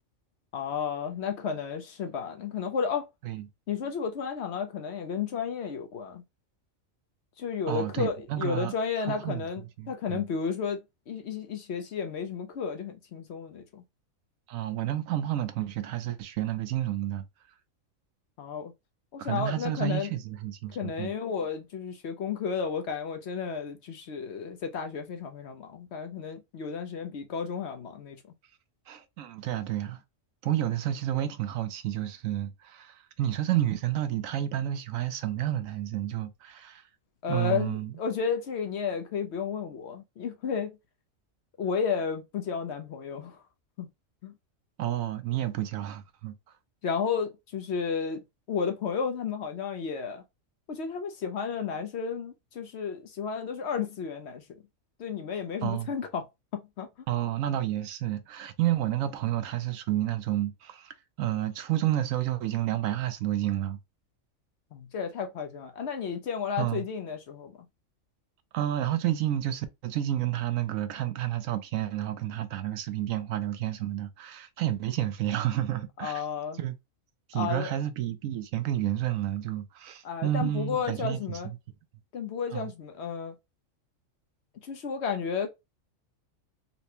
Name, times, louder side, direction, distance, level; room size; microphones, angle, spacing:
voice 1, 0.5-3.1 3.7-6.2 7.4-10.8 11.1-13.8 18.4-18.7 19.1-20.1 20.7-28.2 37.2-40.7 41.6-43.4 43.8-43.9 44.2-44.3 46.8-48.2 48.5-50.2 50.7-54.4 55.0-56.3 56.5-56.9 64.7-67.5 76.0-76.6 77.3-77.7 80.0-81.5 82.1-83.3 84.6-85.5, left 6 dB, 65° left, 0.8 m, -32 dB
voice 2, 7.7-8.7 9.0-9.5 9.8-10.2 14.5-17.2 19.2-21.1 28.9-30.0 30.4-36.8 37.3-38.0 44.8-46.4 55.6-55.9 57.1-63.8 66.6-66.8 68.5-76.2 76.6-76.7 77.3-81.6 82.5-82.7, right 12 dB, 80° right, 1.0 m, -30 dB
4.1 x 2.1 x 2.7 m
omnidirectional pair, 1.4 m